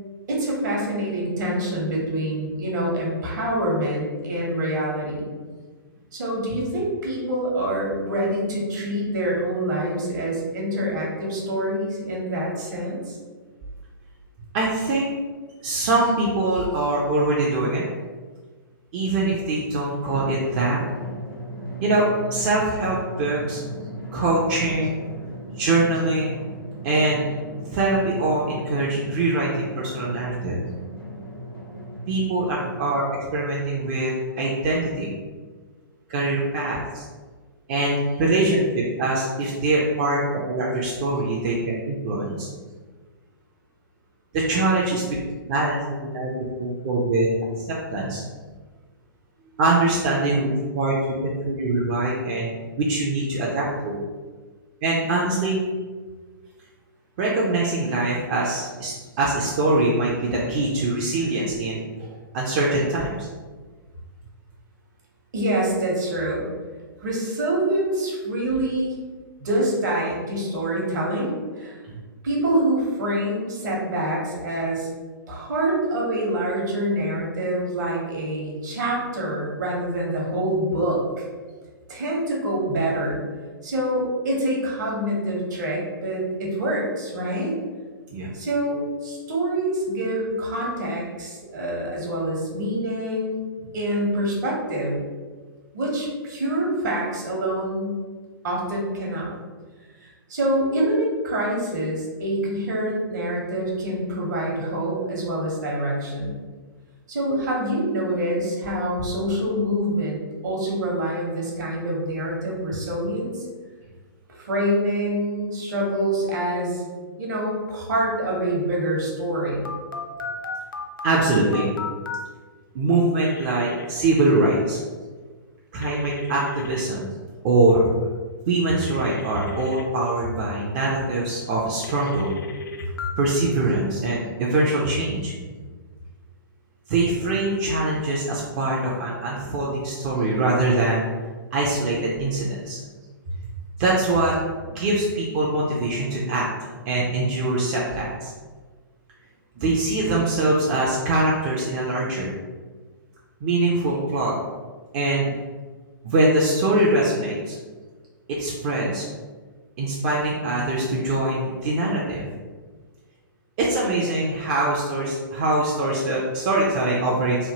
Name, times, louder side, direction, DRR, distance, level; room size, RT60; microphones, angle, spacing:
voice 1, 0.3-5.3 6.1-13.2 65.3-66.5 67.0-69.0 69.4-71.8 72.2-74.9 75.3-81.2 81.9-83.2 83.6-87.5 88.3-93.4 93.7-95.0 95.7-98.0 98.4-99.3 100.0-106.3 107.1-113.3 114.3-116.8 117.2-119.7, right 1 dB, 55° right, -3 dB, 1.0 m, -26 dB
voice 2, 14.5-15.1 15.6-17.8 18.9-20.8 21.8-23.6 24.1-25.0 25.6-26.4 26.8-27.2 27.7-30.6 32.1-33.0 33.3-35.1 36.1-37.0 37.7-40.2 40.5-42.5 44.3-45.2 45.5-46.3 46.6-47.3 47.6-48.2 49.6-50.5 50.7-50.9 51.2-54.0 54.8-55.6 57.2-63.3 71.9-72.0 88.1-88.3 121.0-121.7 122.7-124.8 125.7-127.1 127.4-127.9 128.5-132.4 133.2-135.3 136.9-141.0 141.5-142.8 143.8-144.4 144.7-148.3 149.6-152.3 153.4-154.3 154.9-155.3 156.0-157.6 158.4-159.1 159.8-162.3 163.6-167.4, right 2 dB, 35° right, -4 dB, 0.4 m, -23 dB
Drum, 20.0-33.0, right 1 dB, 85° left, 0.9 m, -36 dB
Telephone, 119.6-122.2 123.2-123.8 125.8-126.8 128.8-129.8 131.8-133.1, left 4 dB, 70° left, 0.4 m, -34 dB
3.1 x 2.2 x 2.8 m, 1.4 s
figure-of-eight pair, 120°, 12 cm